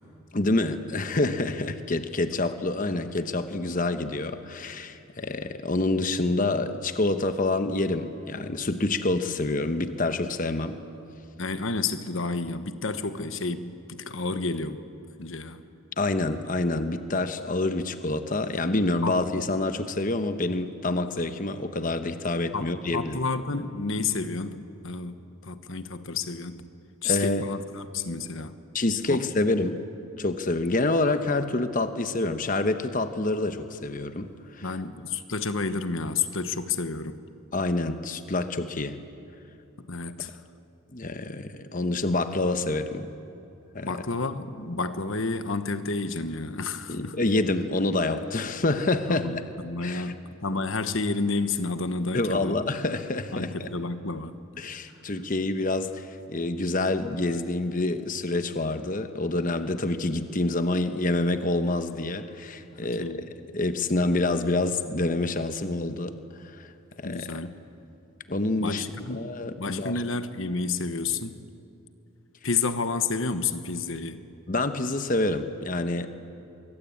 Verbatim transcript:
Değil mi? Ke- Ketçaplı, aynen ketçaplı güzel gidiyor. Ee, onun dışında çikolata falan yerim. Yani sütlü çikolata seviyorum. Bitter çok sevmem. Yani aynen sütlü daha iyi ya. Bitter çok şey bir tık ağır geliyor bence ya. Aynen, aynen. Bitter ağır bir çikolata. Yani bilmiyorum bazı Tat- insanlar çok seviyor ama benim damak zevkime o kadar da hitap etmiyor tat- diyebilirim. Tatlılardan neyi seviyorsun? Ee, Tatlı hangi tatları seviyorsun? Cheesecake falan sever misin mesela? Cheesecake Waffle. severim. Çok seviyorum. Genel olarak her türlü tatlıyı seviyorum. Şerbetli tatlıları da çok seviyorum. Ben sütlaça bayılırım ya. Sütlacı çok seviyorum. Aynen. Sütlaç çok iyi. Evet. Onun dışında baklava severim. Baklava, baklavayı Antep'te yiyeceksin ya. E, Yedim. Onu da yaptım. Tamam. Sen bayağı, sen bayağı her şey yerindeymişsin. Adana'da kebap, Vallahi Antep'te baklava. Türkiye'yi biraz e, güzel gezdiğim bir süreç vardı. O dönemde tabii ki gittiğim zaman yememek olmaz diye. E, Okey. Hepsinden biraz biraz deneme şansım oldu. Güzel. Onun Başka? dışında Başka neler yemeyi seviyorsun? Pizza falan seviyor musun pizzayı? ben pizza severim. Yani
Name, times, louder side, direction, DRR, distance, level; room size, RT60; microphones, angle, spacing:
voice 1, 0.3-10.8 16.0-23.2 27.0-27.4 28.7-29.8 30.2-34.7 37.5-39.0 40.9-43.1 43.7-43.9 46.9-49.4 49.8-50.1 52.1-53.7 54.6-63.3 63.5-66.2 66.4-66.7 67.0-67.4 68.3-70.0 74.5-76.1, left 2 dB, 35° left, 9 dB, 1.0 m, -27 dB
voice 2, 11.4-14.8 15.2-15.6 19.0-19.2 22.5-25.2 25.4-26.6 27.0-28.5 29.1-29.2 34.6-37.2 39.8-40.3 43.8-47.2 49.1-52.6 53.3-54.4 62.8-63.2 67.0-67.5 68.6-71.4 72.4-74.2, left 4 dB, 60° left, 10 dB, 1.2 m, -30 dB
23.0 x 23.0 x 8.7 m, 2.7 s
head